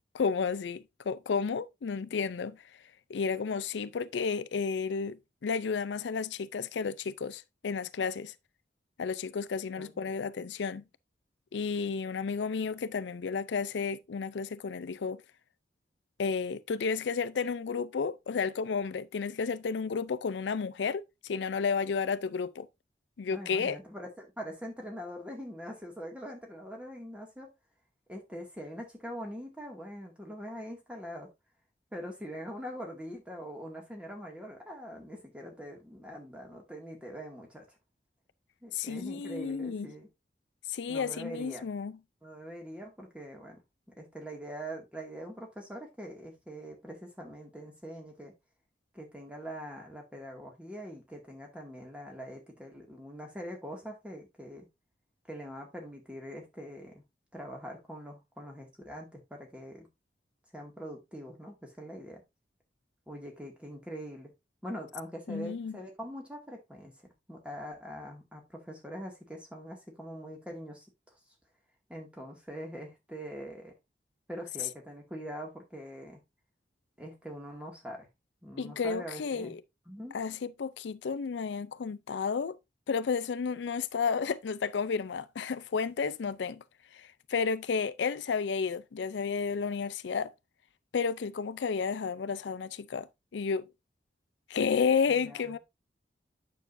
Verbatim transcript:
¿Cómo así? Co- ¿Cómo? No entiendo. Y era como, sí, porque él le ayuda más a las chicas que a los chicos en las clases. A los chicos casi no les pone atención. Y un amigo mío que también vio la clase, una clase con él, dijo, eh, tú tienes que hacerte en un grupo, o sea, él como hombre, tienes que hacerte en un grupo con una mujer, si no, no le va a ayudar a tu grupo. ¿Yo No, qué? imagínate, parece, parece entrenador de gimnasio. ¿Sabes que los entrenadores de gimnasio, este, si hay una chica bonita, bueno, tú lo ves ahí instalado. Pero si ven a una gordita o una señora mayor, ah, ni siquiera te anda, no te, ni te ven, muchacho. E- Es increíble, Sí, sí. sí, No así debería, mismo. no debería porque, bueno, este, la idea, la idea de un profesor es que, es que precisamente enseñe, que, que tenga la, la pedagogía y que tenga también la, la ética, y una serie de cosas que, que, que le van a permitir este, trabajar con los, con los estudiantes para que sean productivos, ¿no? Esa es la idea. Oye, qué, qué increíble. Bueno, aunque se ve, se Sí. ve con mucha frecuencia mu- a, a- a profesores así que son así como muy cariñositos. Entonces, este, pero sí hay que tener cuidado porque este, uno no sabe. Uno Y no creo sabe a veces. que Ujú. hace poquito me habían contado, pero pues eso no, no está, no está confirmado. Fuentes no tengo. Pero que él se había ido, ya se había ido a la universidad, pero que él como que había dejado embarazada a una chica. Y yo, ¿qué? ¿Qué? Allá.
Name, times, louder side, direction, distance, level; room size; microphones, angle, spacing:
voice 1, 0.1-2.6 3.1-8.3 9.0-10.8 11.5-15.2 16.2-22.7 23.2-23.8 38.7-39.9 40.7-41.9 65.3-65.8 78.6-79.6 80.1-82.6 82.9-86.6 86.9-90.3 90.9-93.1 93.3-93.7 94.5-95.6, left 5 dB, 85° left, 0.4 m, -32 dB
voice 2, 9.8-10.1 23.3-27.5 28.1-31.3 31.9-37.6 38.6-40.1 40.9-41.7 42.2-43.6 44.0-48.3 48.9-54.7 55.3-57.0 57.3-59.9 60.5-62.2 63.1-64.3 64.6-70.9 71.9-73.7 74.3-76.2 77.0-78.1 78.4-79.6 79.9-80.2 95.1-95.6, equal, 5° right, 2.0 m, -43 dB
9.0 x 6.3 x 2.6 m
head